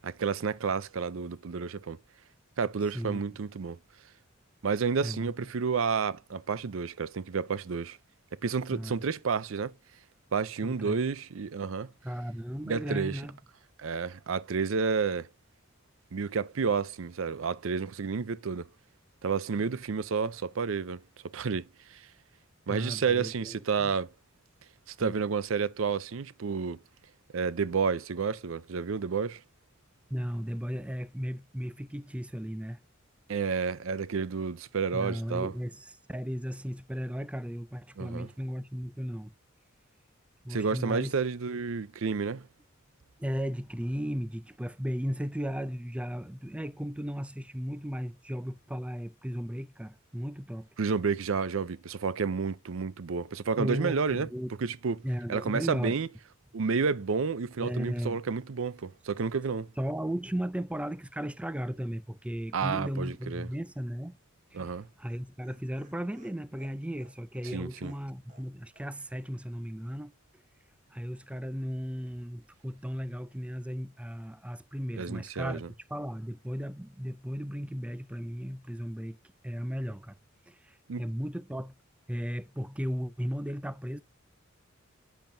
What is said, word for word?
Aquela cena clássica lá do, do Poderoso Chefão. Cara, o Poderoso Chefão é Sim. muito, muito bom. Mas ainda assim, eu Uhum. prefiro a, a parte dois, cara. Você tem que ver a parte dois. É porque são, tr- são Ah, três partes, né? Parte são um, três. dois e. Aham. Caramba, E a é grande, três. né? É, a três é meio que a pior, assim, sério. A três eu não consegui nem ver toda. Tava assim no meio do filme, eu só, só parei, velho. Só parei. Mas de Ah, série, assim, você beleza. tá. Você tá vendo alguma série atual, assim? Tipo. É, The Boys, você gosta, velho? Já viu The Boys? Não, The Boy é meio, meio fictício ali, né? É, é daquele do, dos super-heróis e Não, e- tal. e séries assim, super-herói, cara, eu Aham. particularmente não gosto muito, não. Você Gosto gosta mais de mais série do crime, né? é, de crime, de tipo F B I, não sei se tu já, já. É, como tu não assiste muito, mas já ouviu falar, é Prison Break, cara. Muito top. Prison Break já, já ouvi. O pessoal fala que é muito, muito boa. O pessoal fala que é uma das Pô, melhores, né? Porque, tipo, é uma ela das começa melhores. bem, o meio é bom e o final também o pessoal fala que é muito bom, pô. Só que eu nunca vi, não. Só a última temporada que os caras estragaram também, porque como Ah, deu pode muita crer. audiência, né? Aham. Aí os caras fizeram pra vender, né? Pra ganhar dinheiro. Só que aí a Sim, sim. última, acho que é a sétima, se eu não me engano. Aí os caras não ficou tão legal que nem as, a- as primeiras. As Mas, iniciais, cara, né? vou te falar, depois, da, depois do Breaking Bad, pra mim, Prison Break é a melhor, cara. É Hum, muito top. É porque o irmão dele tá preso.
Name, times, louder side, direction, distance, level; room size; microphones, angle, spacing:
voice 1, 0.0-2.0 2.6-3.8 4.6-8.0 8.4-9.7 10.3-11.9 12.7-13.2 13.8-15.3 16.1-18.7 19.2-21.0 21.3-22.1 22.7-24.1 24.9-26.8 27.3-29.4 33.3-35.5 38.0-38.3 40.5-42.5 50.8-54.3 54.6-55.0 55.3-56.1 56.5-59.7 62.5-63.5 64.5-64.9 67.5-67.9 74.9-75.7 80.9-81.1, right 5 dB, 70° right, 0.5 m, -30 dB
voice 2, 10.6-11.0 12.0-13.4 22.7-23.9 25.0-25.2 30.1-32.8 34.9-39.3 40.4-41.1 43.2-50.7 53.6-54.5 55.0-56.0 57.6-58.2 59.8-64.2 64.5-70.1 70.9-75.6 75.9-79.2 79.4-80.2 80.5-81.7 82.1-84.0, equal, 5° right, 0.4 m, -35 dB
Laughter, 65.0-68.5 68.7-68.9 69.2-69.3, right 1 dB, 40° right, 1.8 m, -59 dB
8.9 x 7.7 x 2.7 m
head